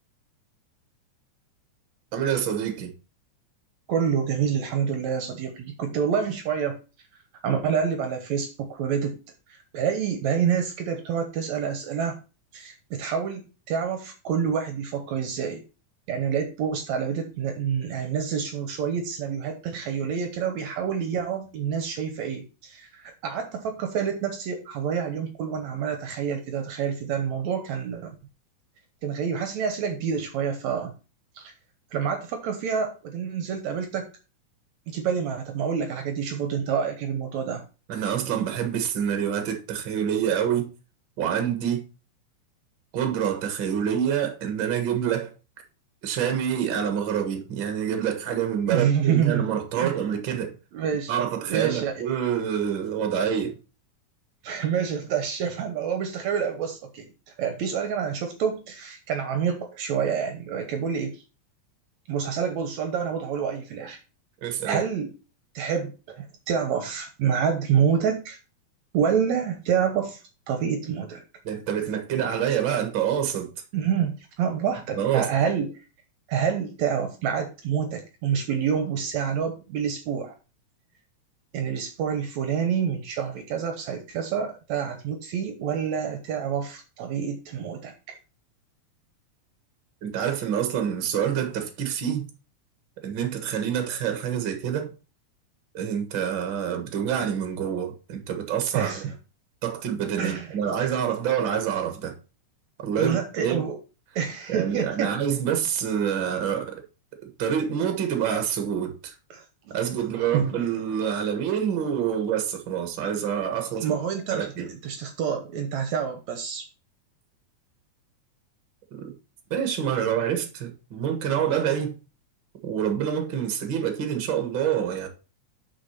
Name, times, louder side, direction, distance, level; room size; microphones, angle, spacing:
voice 1, 2.1-2.9 37.9-40.7 41.2-41.8 42.9-45.3 46.0-50.5 51.1-53.6 64.4-64.8 71.4-73.5 75.0-75.3 90.0-92.2 93.0-94.9 95.7-99.1 99.6-102.1 102.8-103.6 104.5-106.8 107.2-109.1 109.7-114.0 114.3-114.7 118.9-119.1 119.5-122.0 122.6-125.1, right 9 dB, 50° right, 1.9 m, -27 dB
voice 2, 3.9-6.8 7.4-9.2 9.5-12.2 12.5-15.6 16.1-28.1 29.0-30.9 31.4-31.5 31.9-34.1 34.9-37.6 48.7-49.4 49.8-50.0 50.7-51.2 51.4-52.0 54.4-61.2 62.1-64.0 64.7-65.1 65.5-68.4 68.9-70.2 70.5-71.2 73.7-75.7 76.3-80.4 81.5-87.9 98.7-99.1 100.2-100.5 103.0-103.8 104.2-105.1 109.3-109.8 110.3-110.5 113.8-116.6, right 7 dB, 70° right, 2.1 m, -27 dB
6.3 x 5.7 x 5.7 m
omnidirectional pair, 3.5 m